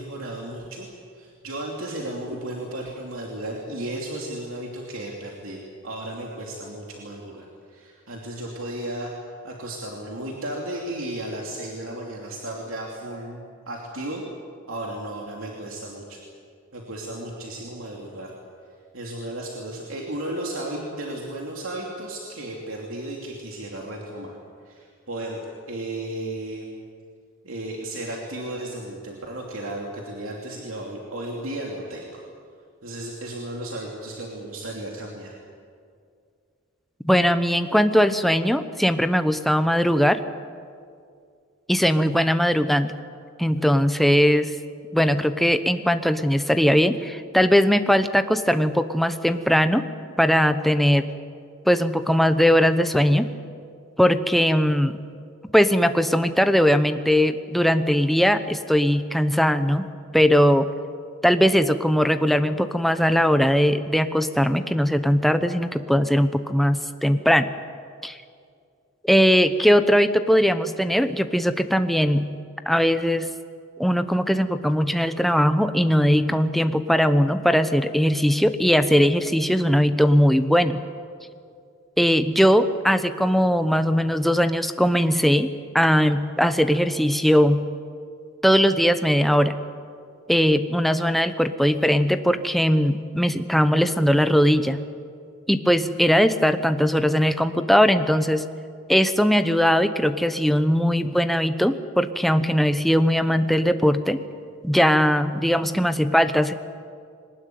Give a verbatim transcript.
mejorado mucho. Yo antes era muy bueno para madrugar y eso ha sido un hábito que he perdido. Ahora me cuesta mucho madrugar. Antes yo podía acostarme muy tarde y a las seis de la mañana estar ya full activo. Ahora no, ahora me cuesta mucho. Me cuesta muchísimo madrugar. Es una de las cosas, eh, uno de los, hábitos, de los buenos hábitos que he perdido y que quisiera retomar. Poder eh, eh, ser activo desde muy temprano, que era algo que tenía antes y hoy, hoy en día no tengo. Entonces es uno de los hábitos que me gustaría cambiar. Bueno, a mí en cuanto al sueño, siempre me ha gustado madrugar y soy muy buena madrugando. Entonces, bueno, creo que en cuanto al sueño estaría bien. Tal vez me falta acostarme un poco más temprano para tener pues un poco más de horas de sueño, porque pues si me acuesto muy tarde, obviamente durante el día estoy cansada, ¿no? Pero tal vez eso, como regularme un poco más a la hora de, de acostarme, que no sea tan tarde, sino que pueda ser un poco más temprano. Eh, ¿qué otro hábito podríamos tener? Yo pienso que también a veces uno como que se enfoca mucho en el trabajo y no dedica un tiempo para uno, para hacer ejercicio, y hacer ejercicio es un hábito muy bueno. Eh, yo hace como más o menos dos años comencé a, a hacer ejercicio todos los días media hora, eh, una zona del cuerpo diferente porque me estaba molestando la rodilla y pues era de estar tantas horas en el computador. Entonces esto me ha ayudado y creo que ha sido un muy buen hábito, porque aunque no he sido muy amante del deporte, ya digamos que me hace falta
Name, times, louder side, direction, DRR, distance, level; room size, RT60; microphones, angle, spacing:
voice 1, 0.0-9.2 9.4-14.2 14.7-16.2 16.7-18.3 18.9-24.4 24.6-25.4 25.7-26.7 27.4-32.3 32.8-35.3, right 1 dB, 80° right, -1 dB, 2.9 m, -34 dB
voice 2, 37.1-40.2 41.7-42.9 43.4-44.6 44.9-49.9 50.2-51.1 51.7-53.3 54.0-55.0 55.5-59.9 60.1-60.7 61.2-67.5 68.0-68.2 69.0-72.4 72.7-73.3 73.8-80.8 82.0-85.5 85.7-87.7 88.4-89.6 90.3-94.8 95.5-98.4 98.9-104.2 104.6-106.5, equal, ahead, 9 dB, 0.8 m, -20 dB
22.5 x 19.5 x 9.4 m, 2.3 s
head